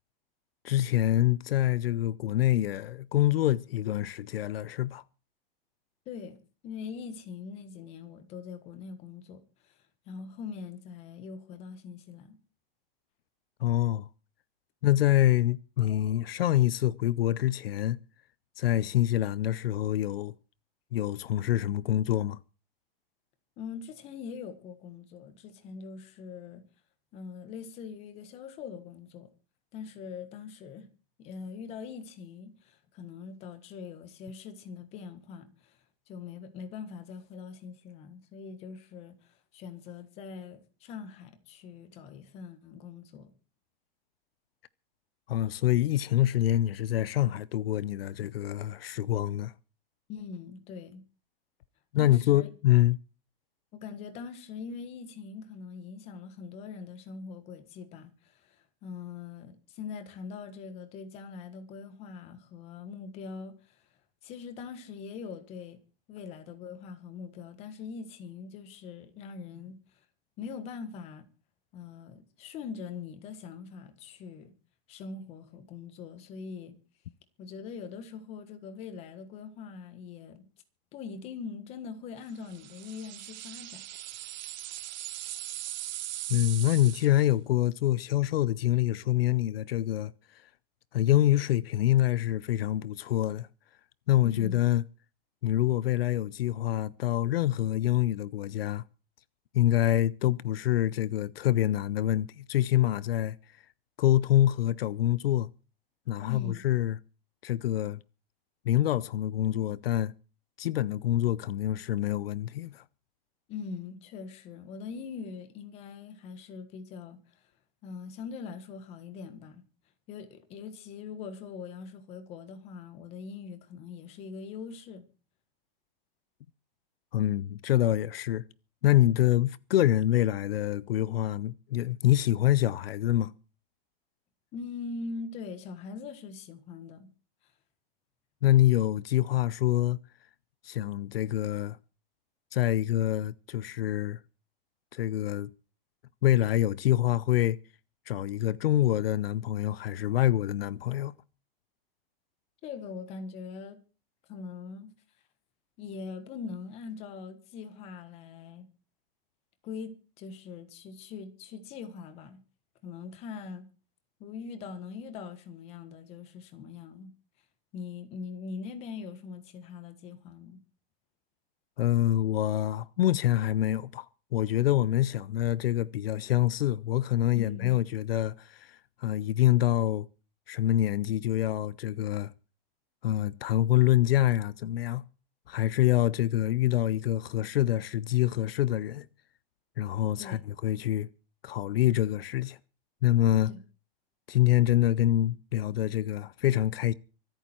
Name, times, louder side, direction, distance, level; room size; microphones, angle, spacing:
voice 1, 0.6-5.0 13.6-14.1 14.8-18.0 18.6-20.3 20.9-22.4 45.3-49.5 51.9-53.0 86.3-90.1 90.9-93.5 94.1-94.8 95.4-98.8 99.5-103.4 104.0-105.5 106.1-107.0 107.4-108.0 108.6-110.1 110.6-112.8 127.1-128.4 128.8-133.3 138.4-140.0 140.6-141.8 142.5-144.2 144.9-145.5 146.2-147.6 148.1-151.1 171.8-174.1 174.3-180.1 180.5-182.3 183.0-185.0 185.5-189.1 189.8-191.1 191.4-192.6 193.0-193.5 194.3-196.9, left 13 dB, 75° left, 0.7 m, -26 dB
voice 2, 6.0-6.4 6.6-12.4 23.6-26.6 27.1-29.3 29.7-30.9 31.2-43.3 50.1-51.0 51.9-52.5 53.7-63.9 64.2-65.8 66.1-70.0 70.4-71.3 71.7-74.5 74.9-76.8 77.4-80.4 80.9-83.8 84.1-84.3 94.2-94.6 106.3-106.6 113.5-117.5 117.8-119.6 120.1-125.0 134.5-137.1 137.4-137.5 152.6-153.8 154.3-154.9 155.8-158.7 159.6-162.4 162.8-163.7 164.2-167.1 167.7-170.6 177.3-177.8 190.2-190.4 193.5-193.6, left 5 dB, 20° left, 1.5 m, -42 dB
sound 1, 82.5-87.3, right 14 dB, 50° right, 1.0 m, -40 dB
24.5 x 9.0 x 4.4 m
supercardioid pair, 175°, 30 cm